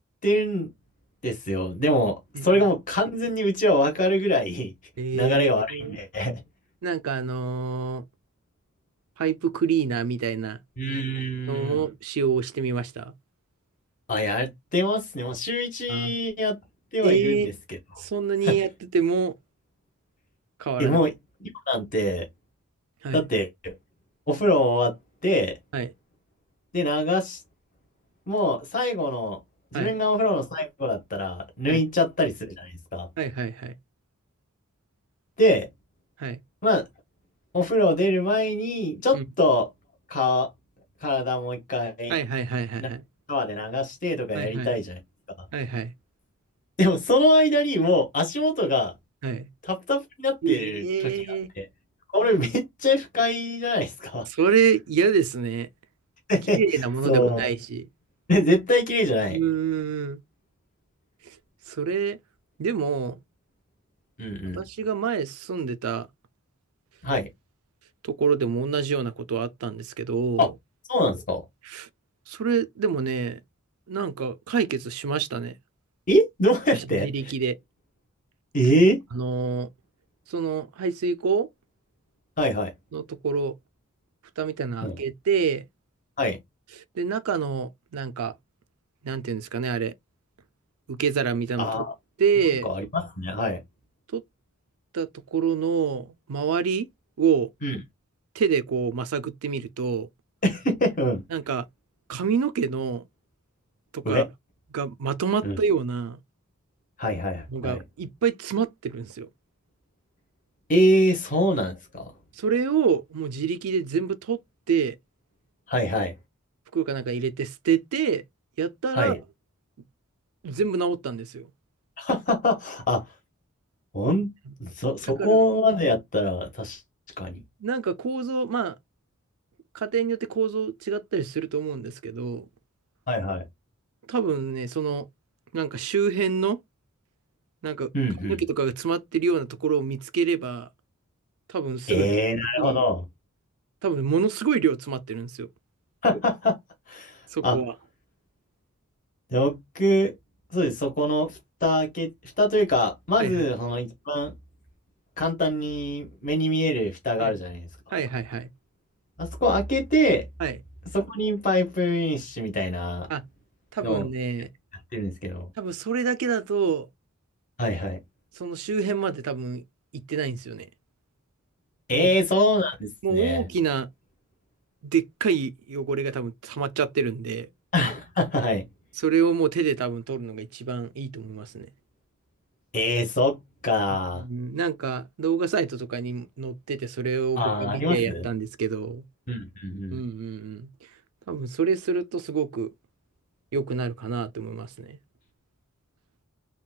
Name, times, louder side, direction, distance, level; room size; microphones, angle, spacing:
voice 1, 0.2-0.7 1.2-4.7 5.1-6.4 10.8-11.8 14.1-16.6 16.9-17.4 18.4-18.5 20.8-21.1 21.4-22.2 23.1-23.7 24.3-24.9 25.2-25.5 26.7-27.4 28.3-29.4 29.7-33.1 35.4-35.7 36.6-36.8 37.5-39.7 40.1-40.5 41.0-42.1 42.8-42.9 43.3-45.0 46.8-48.9 49.7-51.3 51.6-51.7 52.1-54.3 56.3-56.6 57.0-57.5 58.3-59.4 64.2-64.6 67.0-67.3 70.4-70.5 70.9-71.4 76.1-77.1 78.5-79.0 82.4-82.7 84.8-84.9 86.2-86.4 91.6-91.9 92.6-93.6 97.6-97.8 100.4-101.2 104.0-104.2 105.4-105.6 107.0-107.8 110.7-112.1 115.7-116.1 118.9-119.2 122.0-123.0 123.9-124.3 124.6-126.8 127.2-127.4 133.1-133.4 137.9-138.4 141.9-143.0 146.0-146.6 146.9-147.2 147.4-147.6 149.3-150.1 150.5-152.1 152.4-154.3 155.2-157.7 159.2-160.2 160.9-163.1 163.8-164.1 164.9-165.5 167.6-168.0 171.9-173.4 177.7-178.6 182.7-183.4 183.6-184.2 187.4-188.2 189.3-190.0, left 1 dB, 35° left, 1.0 m, -24 dB
voice 2, 5.0-6.0 6.8-8.0 9.2-10.6 11.5-13.1 15.9-16.1 17.0-17.5 18.0-19.3 20.6-21.0 23.0-23.2 25.7-25.9 29.7-30.0 31.7-31.8 33.2-33.7 36.2-36.4 39.1-39.2 42.1-43.1 44.3-44.8 45.5-45.9 49.2-49.5 50.4-51.5 54.3-55.7 56.5-57.9 59.3-60.2 61.3-61.4 61.7-62.2 62.6-63.2 64.5-66.1 68.1-70.5 71.7-71.9 72.3-73.4 73.9-75.5 76.7-77.5 79.1-79.7 80.3-81.5 82.9-83.5 84.4-85.7 86.8-88.3 89.0-89.9 90.9-91.8 92.2-92.7 94.1-94.2 94.9-96.9 97.2-97.5 98.4-100.1 101.3-101.7 102.1-103.0 103.9-104.3 104.7-106.2 107.5-109.3 112.4-114.4 114.7-115.0 116.7-118.2 118.6-119.2 120.4-121.5 124.5-124.6 125.2-125.4 127.6-128.7 129.7-132.4 134.1-135.0 135.5-136.6 137.6-137.9 138.2-140.7 141.5-142.2 142.6-142.8 143.8-145.5 147.3-147.7 153.2-153.4 157.2-157.3 157.9-158.5 160.4-160.6 163.1-163.2 163.7-164.5 165.6-166.9 168.4-169.6 169.9-170.7 171.9-172.1 173.0-173.9 174.8-177.5 179.0-181.7 183.9-189.0 189.9-190.7 191.3-192.7 193.5-195.0, right 6 dB, 90° right, 0.4 m, -26 dB
3.8 x 2.2 x 2.3 m
head